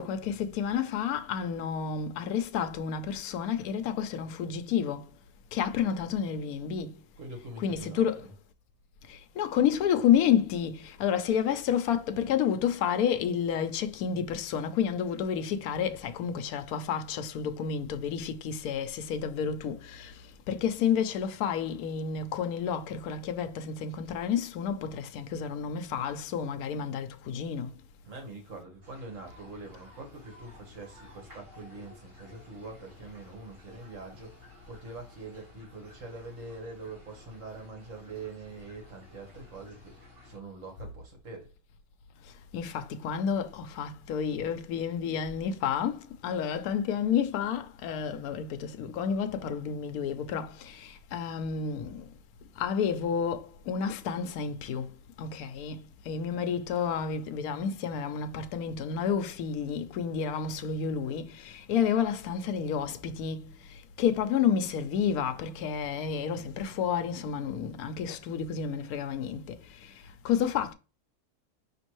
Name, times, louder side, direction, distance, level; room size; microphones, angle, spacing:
voice 1, 0.0-5.1 5.5-6.9 7.6-8.3 9.1-20.2 20.5-27.7 42.5-52.1 52.6-54.9 55.2-69.9 70.2-70.7, left 8 dB, 80° left, 1.1 m, -30 dB
voice 2, 7.2-8.4 28.0-41.5, right 3 dB, 60° right, 1.6 m, -44 dB
sound 1, 28.8-40.4, left 2 dB, 35° right, 2.3 m, -54 dB
5.2 x 3.1 x 3.0 m
omnidirectional pair, 1.6 m